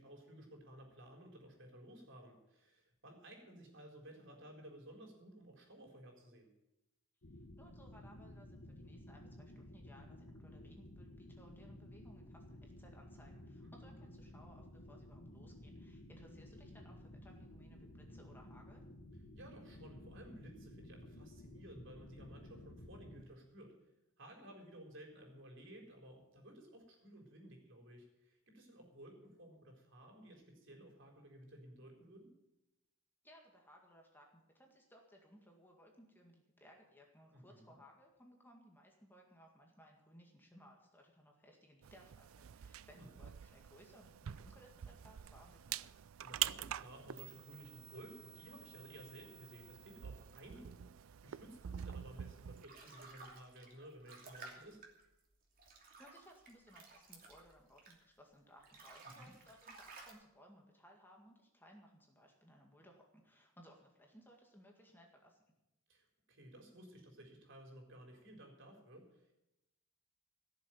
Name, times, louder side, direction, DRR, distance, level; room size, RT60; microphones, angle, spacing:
voice 1, 0.0-6.5 13.6-14.1 19.3-23.7 24.2-32.3 37.3-37.8 42.9-43.1 46.2-54.8 59.2-59.3 65.9-69.3, right 1 dB, 60° right, 2 dB, 4.0 m, -56 dB
sound 1, 7.2-23.2, left 1 dB, 70° left, 1.5 m, -54 dB
voice 2, 7.6-18.8 33.2-45.9 55.8-65.4, equal, 10° left, 1 dB, 2.0 m, -62 dB
sound 2, 41.8-52.7, right 11 dB, 80° right, 0.4 m, -46 dB
sound 3, 52.1-58.2 58.5-60.1, right 3 dB, 45° right, 2.8 m, -56 dB
16.5 x 7.1 x 9.1 m, 0.91 s
head